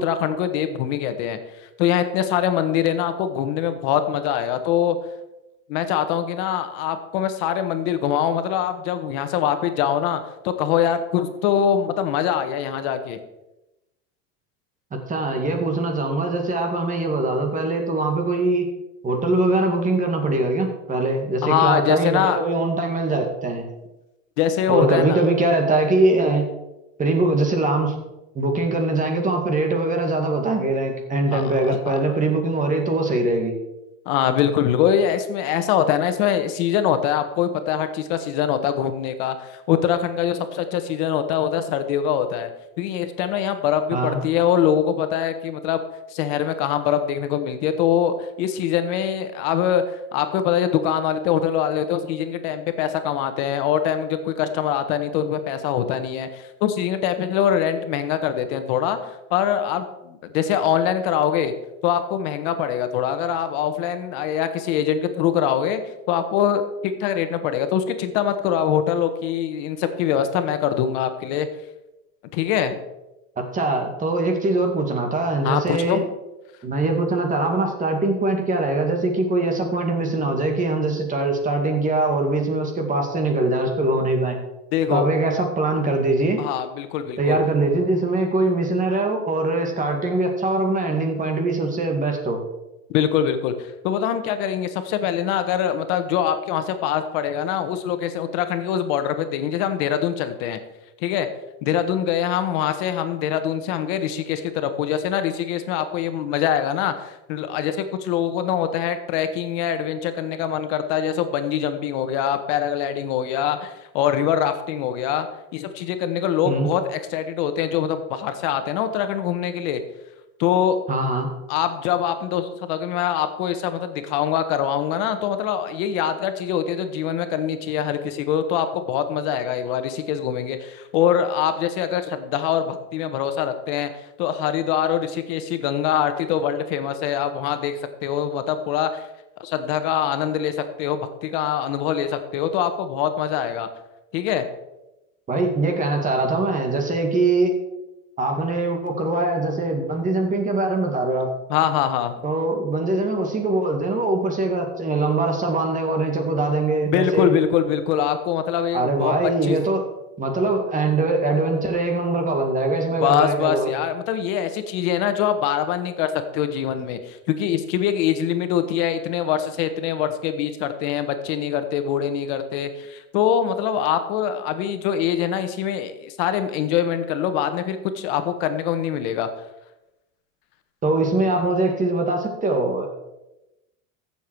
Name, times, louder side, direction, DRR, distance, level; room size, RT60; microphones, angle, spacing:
voice 1, 0.0-1.4 1.8-5.0 5.7-13.2 21.4-22.4 24.4-25.2 31.3-32.3 34.0-42.5 42.8-45.8 46.1-61.5 61.8-65.8 66.1-71.5 72.3-72.8 75.4-76.1 84.7-85.1 86.4-87.4 92.9-100.6 101.0-101.3 101.6-115.3 115.5-119.8 120.4-120.8 121.5-133.9 134.2-139.1 139.4-143.7 144.1-144.5 148.9-149.1 151.5-152.2 156.9-159.6 162.9-179.3, left 9 dB, 55° left, 9 dB, 1.4 m, -23 dB
voice 2, 14.9-18.7 19.0-23.7 24.7-26.5 27.0-28.0 28.4-33.5 43.9-44.2 73.4-76.0 76.6-84.4 84.9-86.4 87.2-92.4 116.5-116.7 120.9-121.3 145.3-147.5 148.2-151.3 152.2-157.3 158.7-159.9 160.2-163.7 180.8-182.9, right 2 dB, 20° right, 4 dB, 2.1 m, -22 dB
14.5 x 7.2 x 4.7 m, 0.95 s
supercardioid pair, 135°, 40 cm